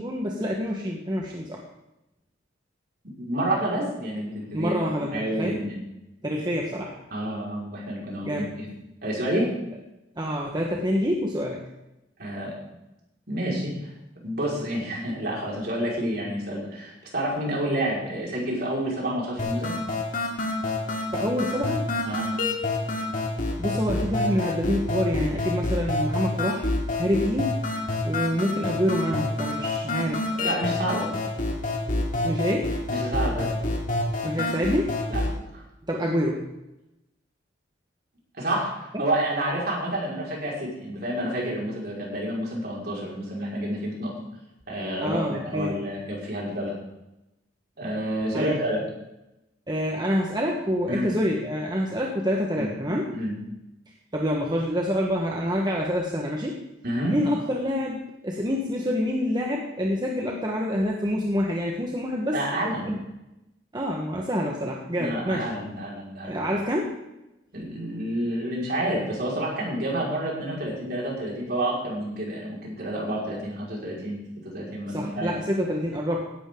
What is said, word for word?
بس لا اتنين وعشرين اتنين وعشرين صح مره واحده بس يعني مره واحده تخيل تاريخيه بصراحه اه واحنا كنا كام سؤالين اه تلاتة اتنين ليك وسؤالك آه ماشي بص يعني لا خلاص مش هقول لك ليه يعني سؤال بس تعرف مين اول لاعب سجل في اول سبع ماتشات في الموسم؟ في اول سبعه؟ اه بص هو اكيد واحد من الهدافين الكبار يعني اكيد مثلا محمد صلاح هاري كين وممكن اجويرو معاهم فمش عارف لا مش صعبه مش ايه؟ مش صعبه مش هتساعدني؟ لا طب اجويرو صح هو انا عارفها عامه انا بشجع السيتي انت فاهم انا فاكر الموسم ده كان تقريبا موسم تمنتاشر الموسم اللي احنا جبنا فيه مية نقطه اه هو اللي جاب فيها البتاع ده آه سوري طيب آه انا هسألك وانت سوري آه انا هسألك وتلاتة تلاتة تمام؟ طب يلا خلاص ده سؤال بقى انا هرجع على الأسئلة السهلة ماشي؟ مين اكتر لاعب مين سوري مين اللاعب اللي سجل اكتر عدد اهداف في موسم واحد يعني في موسم واحد بس؟ اه سهلة بصراحة جامد ماشي عارف كام؟ مش عارف بس هو صلاح كان جابها مره اتنين وتلاتين تلاتة وتلاتين فهو اكتر من كده يعني ممكن اربعة وتلاتين خمسة وتلاتين ستة وتلاتين صح لا ستة وتلاتين قربت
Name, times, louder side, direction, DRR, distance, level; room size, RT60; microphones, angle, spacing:
voice 1, 0.0-1.6 4.5-5.6 6.2-6.9 8.2-8.5 10.2-11.6 21.1-21.8 23.6-26.6 27.0-27.5 28.0-30.8 32.2-32.7 34.2-35.0 35.9-36.4 45.0-45.8 48.3-48.6 49.7-53.1 54.1-56.6 57.1-62.4 62.8-63.0 63.7-65.5 66.2-67.0 74.9-76.3, equal, 25° right, -1 dB, 1.4 m, -27 dB
voice 2, 3.0-4.8 5.1-5.8 7.1-8.7 9.0-9.5 12.2-12.6 13.3-13.9 14.2-19.8 22.0-22.3 30.4-31.1 32.9-33.5 35.1-35.2 35.5-35.6 38.4-44.1 44.7-46.7 47.8-48.8 50.9-51.1 52.5-52.7 53.1-53.3 56.8-57.2 62.3-62.9 64.9-66.4 67.5-75.3, right 1 dB, 55° right, -4 dB, 5.0 m, -29 dB
sound 1, 19.4-35.4, left 2 dB, 45° left, 2.4 m, -28 dB
16.5 x 11.5 x 3.9 m, 0.91 s
head